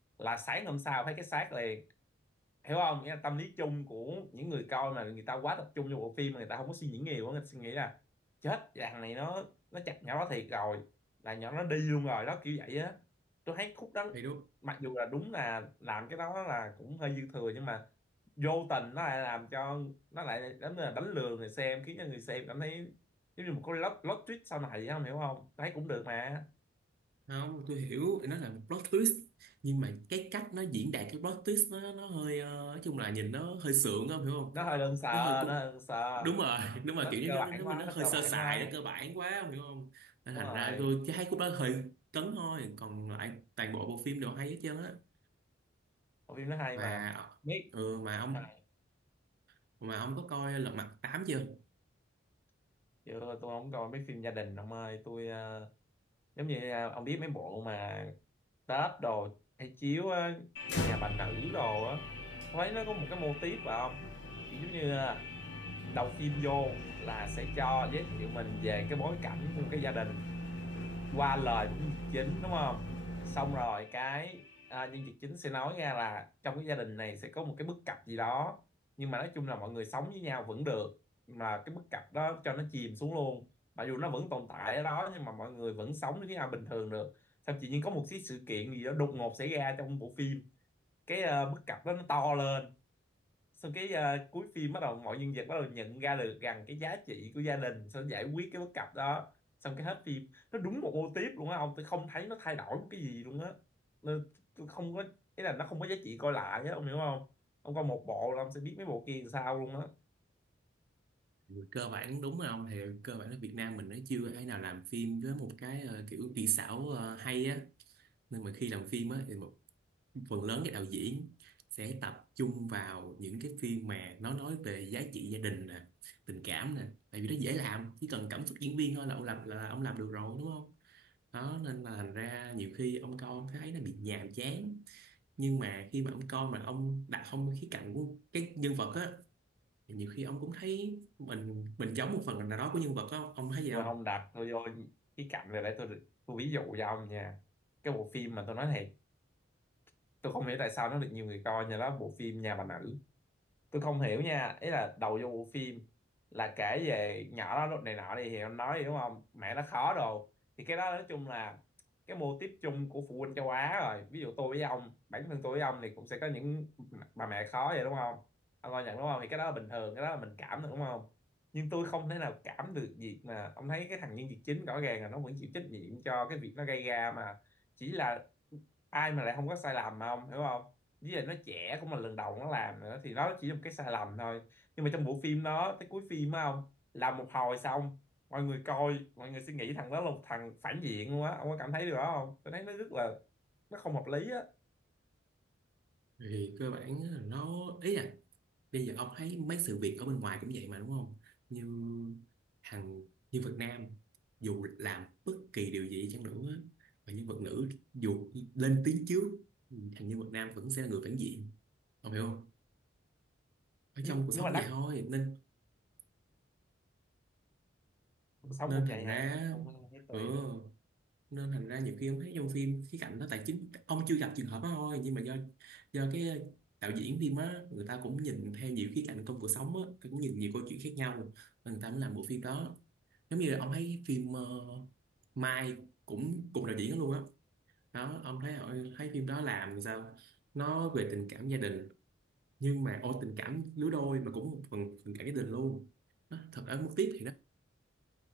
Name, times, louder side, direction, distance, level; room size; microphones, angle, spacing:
voice 1, 0.2-1.8 2.6-8.0 8.4-10.8 11.2-13.0 13.5-14.2 14.6-17.8 18.4-22.9 23.4-26.5 34.5-36.3 37.0-38.7 40.3-40.9 46.3-47.0 47.4-47.6 48.3-48.5 53.1-55.7 56.4-58.2 58.7-59.3 59.6-60.5 60.8-62.0 62.5-64.0 64.5-65.2 65.9-70.3 71.1-72.8 73.3-78.6 79.0-80.9 81.3-83.5 83.8-87.1 87.5-90.4 91.1-92.7 93.6-99.3 99.6-103.6 104.0-104.3 104.6-107.3 107.6-109.9 143.7-144.9 145.2-147.4 147.8-148.9 150.2-153.0 153.7-155.8 156.3-160.3 160.6-161.6 162.1-168.2 168.6-171.1 171.5-177.4 177.8-178.2 178.5-178.6 178.9-180.7 181.0-184.4 184.8-186.7 186.9-188.0 188.3-193.2 193.7-194.5 214.0-214.7 218.4-219.2 219.5-220.3, left 2 dB, 10° left, 0.6 m, -37 dB
voice 2, 27.3-34.6 35.1-35.6 36.2-45.0 46.7-47.3 47.7-48.5 49.8-51.6 111.5-117.7 118.3-119.5 120.1-131.0 131.3-139.2 139.9-143.9 196.2-198.2 198.7-202.2 202.6-203.1 203.3-204.0 204.4-206.7 207.1-209.4 209.7-211.5 212.0-212.5 214.0-215.4 218.5-219.8 220.1-220.7 221.3-226.6 226.8-232.8 233.3-234.9 235.4-237.3 237.9-241.9 242.6-245.9 246.3-247.3, right 5 dB, 50° right, 0.4 m, -37 dB
sound 1, 60.6-75.1, left 4 dB, 80° left, 2.3 m, -48 dB
sound 2, 60.6-73.6, left 1 dB, 65° left, 1.1 m, -41 dB
8.3 x 3.7 x 3.3 m
head